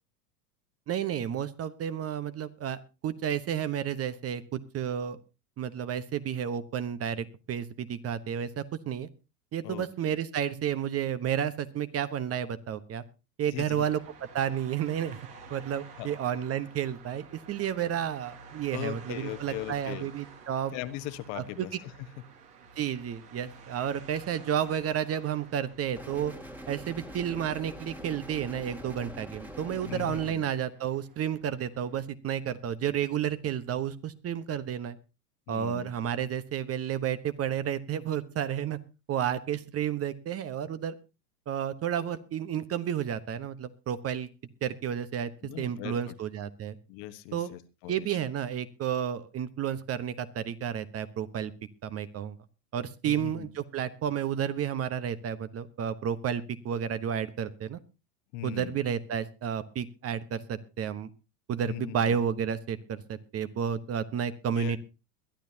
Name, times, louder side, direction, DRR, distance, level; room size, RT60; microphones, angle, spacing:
voice 1, 0.9-5.2 5.6-9.1 9.5-13.0 13.4-14.0 14.3-15.2 15.5-20.7 21.3-21.7 22.8-26.3 26.7-35.0 35.5-38.8 39.1-41.0 41.5-44.3 44.6-45.3 45.6-46.8 47.3-47.5 47.9-51.5 51.8-52.4 52.7-57.8 58.4-61.1 61.5-64.8, right 9 dB, 30° right, 13 dB, 1.1 m, -31 dB
voice 2, 13.5-13.9 16.0-16.1 18.7-20.1 20.7-21.7 29.8-30.4 35.5-35.9 45.4-46.1 46.9-48.1 53.0-53.5 58.3-58.7 61.6-62.2 64.5-64.7, left 14 dB, 55° left, 11 dB, 1.4 m, -39 dB
sound 1, 13.7-31.9, right 5 dB, 80° right, 5.1 m, -52 dB
sound 2, 25.9-30.3, equal, 5° right, 1.9 m, -44 dB
22.0 x 12.0 x 2.8 m, 0.30 s
hypercardioid pair, 100°, 47 cm